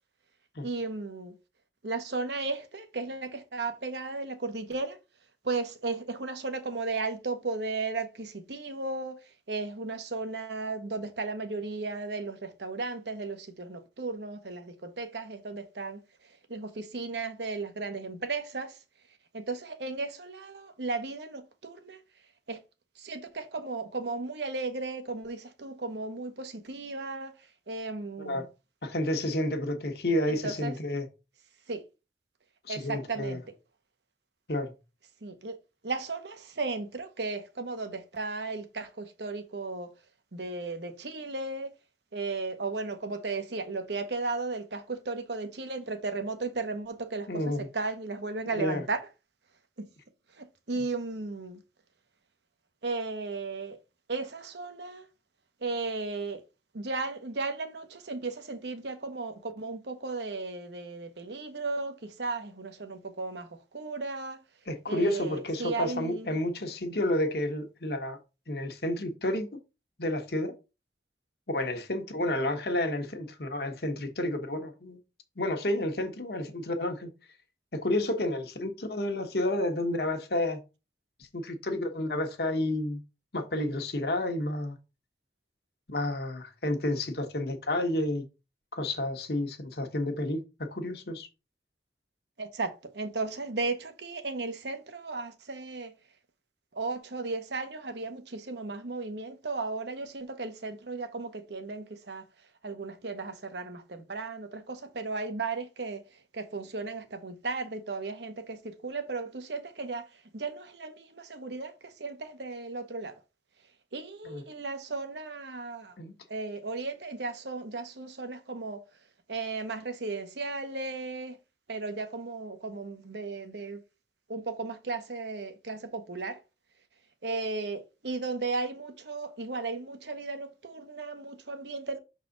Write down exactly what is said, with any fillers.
Y mm, la zona este, que es la que está pegada de la cordillera, pues es, es una zona como de alto poder adquisitivo, es una zona donde está la mayoría de los restaurantes, de los sitios nocturnos, de las discotecas, es donde están las oficinas de las grandes empresas. Entonces, en esos lados, la vida nocturna es, siento que es como, como muy alegre, como dices tú, como muy positiva. em, La, la gente se siente protegida y se entonces, siente, sí, se siente, exactamente. claro. Sí, l- la zona centro, que es como donde está el casco histórico de, de Chile, eh, o bueno, como te decía, lo que ha quedado del casco histórico de Chile entre terremoto y terremoto, que las cosas se Mm, caen y las vuelven a yeah, levantar. Y mm, eh, esa zona, eh, ya, ya en la noche se empieza a sentir ya como, como un poco de, de- de peligro, quizás es una zona un poco más oscura. Es curioso eh, porque eso sí pasa mu- en hay... muchos sitios, lo de que el- la, en el centro histórico de la ciudad, o en el centro, bueno, en Los Ángeles en el centro, no en el centro histórico, pero bueno, bueno, sí, en el centro, en el centro de Los Ángeles. Es curioso que en el centro de la ciudad es donde a veces, el centro histórico es donde a veces hay más peligrosidad y más, más gente en situación de calle y cosas así, sensación de peligro. Es curioso eso. Exacto. Entonces, de hecho, aquí en el centro hace ocho o diez años había muchísimo más movimiento. Ahora yo siento que el centro ya como que tienden quizás algunas tiendas a cerrar más temprano, otras cosas, pero hay bares que, que funcionan hasta muy tarde y todavía hay gente que circula, pero tú sientes que ya, ya no es la misma seguridad que sientes del otro lado. Y Mm, en la zona ent- eh, oriente ya son, ya son zonas como eh, más residenciales, pero ya como, como de, de un poco más clase, clase popular. Eh, y donde hay mucho, igual hay mucha vida nocturna, mucho ambiente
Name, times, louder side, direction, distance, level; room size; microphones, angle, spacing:
voice 1, 0.6-1.3 1.8-5.0 5.4-9.1 9.5-16.0 16.5-18.8 19.3-22.0 22.5-22.6 23.0-27.3 27.7-28.5 30.3-30.7 31.7-31.8 32.7-33.4 35.2-35.6 35.8-39.9 40.3-41.7 42.1-49.0 50.4-51.6 52.8-53.8 54.1-55.1 55.6-56.4 56.7-64.4 64.9-66.4 92.4-95.9 96.7-102.2 102.6-106.0 106.3-110.1 110.3-113.1 113.9-116.0 116.3-118.8 119.3-121.4 121.7-123.8 124.3-126.4 127.2-132.0, right 3 dB, 75° right, 1.0 m, -35 dB
voice 2, 28.8-31.1 32.6-33.4 34.5-34.7 47.3-47.7 48.5-48.8 64.7-68.2 68.5-69.5 70.0-70.5 71.5-75.0 75.4-77.1 77.7-80.6 81.3-83.0 83.3-84.8 85.9-88.2 88.7-91.3 114.2-114.4 116.0-116.1, left 1 dB, 65° left, 1.1 m, -30 dB
6.1 x 4.1 x 3.8 m
head